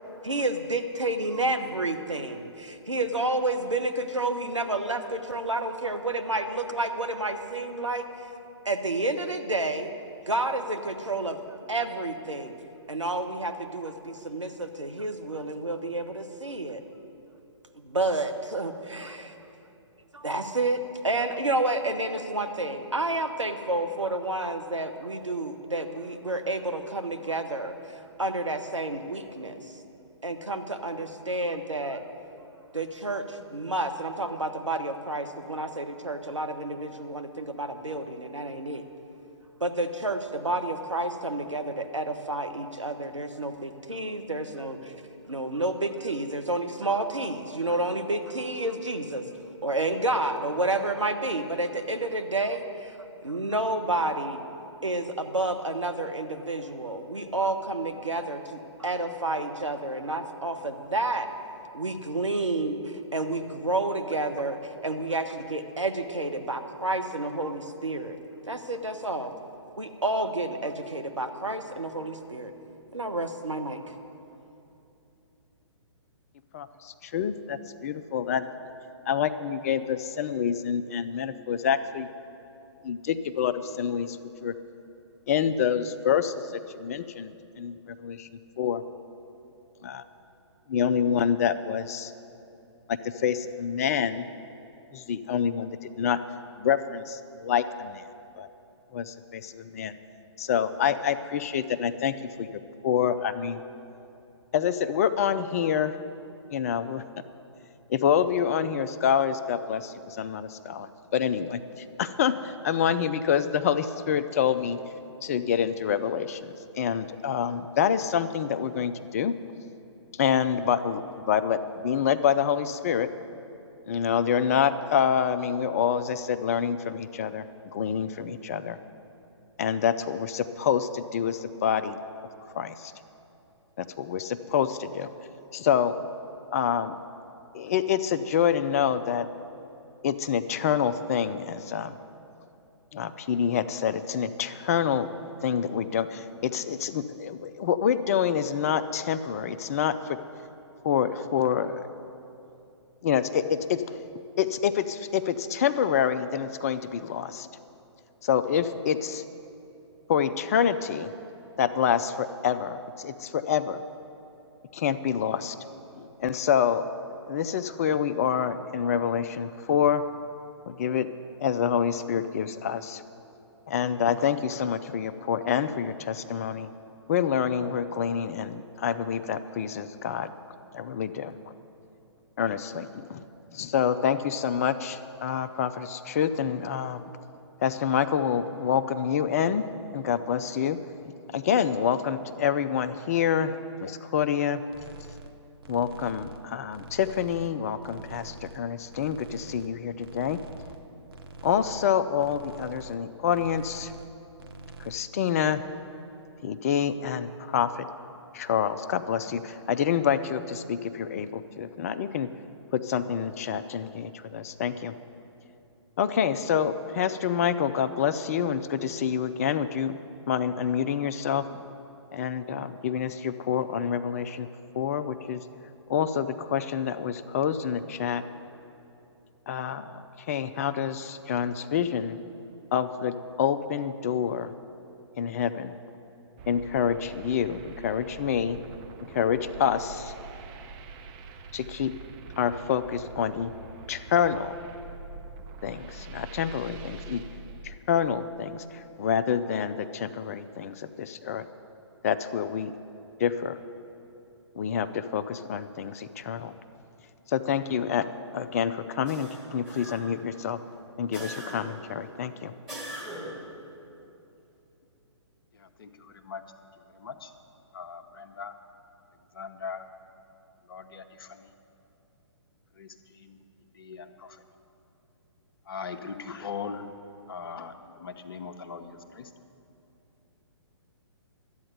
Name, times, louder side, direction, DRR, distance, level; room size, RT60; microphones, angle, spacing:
voice 1, 0.2-8.3 8.6-9.9 10.3-12.5 12.9-16.8 17.8-19.3 20.1-29.7 30.2-32.0 32.7-38.8 39.6-44.9 45.2-49.3 49.6-53.0 53.2-54.4 54.8-61.3 61.7-68.2 68.5-69.3 69.8-72.5 72.9-73.9, right 2 dB, 85° right, 6 dB, 1.1 m, -30 dB
voice 2, 76.5-78.5 79.1-82.1 82.8-84.2 84.4-84.5 85.3-86.5 86.8-88.3 88.6-88.8 89.8-90.0 90.7-92.1 92.9-94.3 94.9-96.2 96.6-98.0 98.4-98.5 98.9-100.0 100.4-103.6 104.5-105.9 106.5-107.0 107.9-111.6 112.0-114.8 115.2-116.5 116.8-119.3 120.1-123.1 123.9-127.4 127.7-128.8 129.6-132.0 132.5-132.9 133.8-135.1 135.5-135.9 136.5-137.0 137.5-139.3 140.0-142.0 142.9-145.1 145.4-150.2 150.8-151.9 153.0-153.8 154.4-157.5 158.2-159.2 160.1-161.1 161.6-163.8 164.7-165.6 165.9-166.8 167.3-170.0 170.7-171.1 171.4-173.0 173.7-176.7 177.1-180.3 180.7-181.4 182.4-183.2 183.5-187.0 187.6-189.7 189.9-190.8 191.3-193.5 193.8-194.6 195.7-200.4 201.4-203.9 204.8-205.6 206.4-207.9 208.3-212.3 212.7-214.9 216.0-219.9 220.3-221.5 222.1-224.5 224.7-225.4 225.9-228.2 229.5-232.2 232.7-234.5 235.2-235.7 236.5-238.6 239.1-240.1 241.5-241.9 242.4-243.5 243.9-244.5 245.6-247.2 247.6-251.4 252.0-252.7 253.2-253.6 254.6-256.5 257.3-258.1 258.3-260.6 261.0-262.5, left 8 dB, 30° left, 12 dB, 0.4 m, -27 dB
sound 1, 194.7-195.3 195.6-196.4 196.7-197.5 197.8-198.6 198.9-199.7 200.0-200.8 201.1-201.9 202.2-203.0 203.3-204.1 204.4-204.9, right 3 dB, 55° right, 1.0 m, -45 dB
sound 2, 236.4-247.8, right 4 dB, 20° right, 0.5 m, -44 dB
sound 3, 259.0-260.3 261.1-261.9 262.7-263.5, right 1 dB, 5° right, 2.1 m, -40 dB
voice 3, 265.5-266.4 266.9-267.3 267.7-268.5 269.3-269.9 270.7-271.5 272.7-273.4 273.7-274.4 275.7-276.9 277.3-279.3, left 6 dB, 50° left, 7 dB, 0.9 m, -40 dB
12.5 x 8.7 x 8.0 m, 2.9 s
figure-of-eight pair, 130°, 15 cm